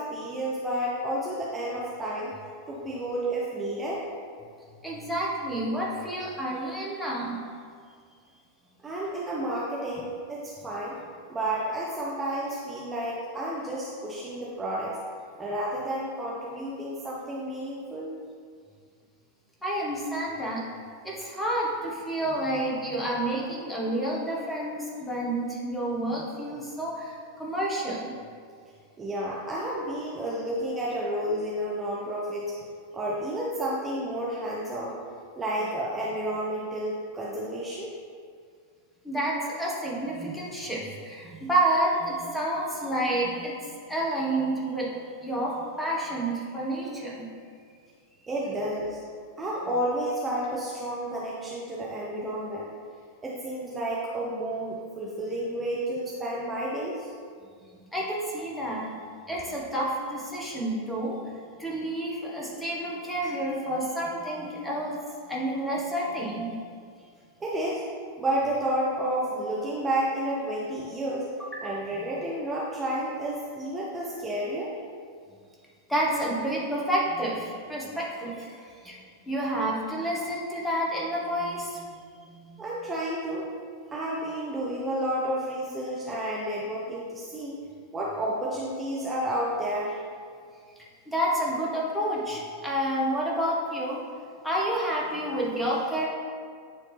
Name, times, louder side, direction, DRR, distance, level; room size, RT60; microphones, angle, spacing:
voice 1, 0.0-2.3 2.7-4.0 8.8-11.0 11.3-15.0 15.4-18.1 29.0-32.5 32.9-34.9 35.4-38.0 48.3-49.0 49.4-52.7 53.2-57.1 67.4-67.8 68.2-71.3 71.6-74.8 82.6-83.5 83.9-87.6 87.9-90.0, right 1 dB, 15° right, -5 dB, 0.7 m, -31 dB
voice 2, 4.8-7.4 19.6-20.6 21.0-28.1 39.0-47.2 57.9-59.0 59.3-61.2 61.6-65.0 65.3-66.6 71.4-71.9 75.9-79.0 79.3-82.6 91.1-94.0 94.4-96.1, right 1 dB, 5° left, -5 dB, 1.4 m, -29 dB
9.3 x 3.2 x 3.3 m, 2.1 s
figure-of-eight pair, 90°, 0 cm